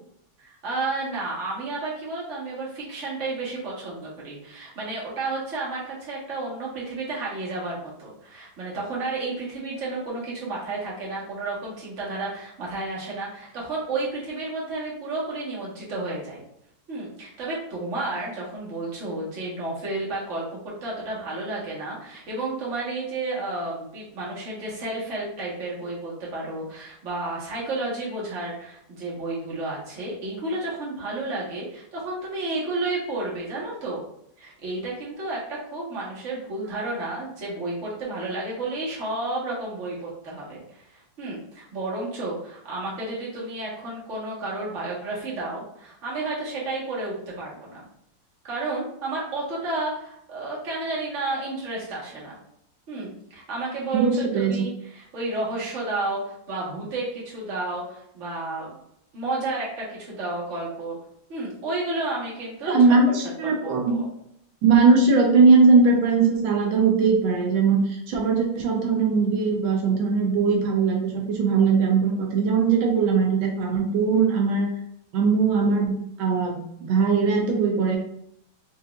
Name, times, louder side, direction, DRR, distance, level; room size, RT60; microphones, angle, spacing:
voice 1, 0.4-16.4 16.9-34.0 34.4-47.8 48.4-52.4 52.9-58.7 59.1-61.0 61.3-62.9 63.4-64.1, right 2 dB, 45° right, -5 dB, 1.5 m, -31 dB
voice 2, 53.9-54.6 62.7-64.0 64.6-74.7 75.1-78.0, right 4 dB, 90° right, 0 dB, 1.5 m, -20 dB
5.1 x 2.7 x 2.3 m, 0.73 s
omnidirectional pair, 2.1 m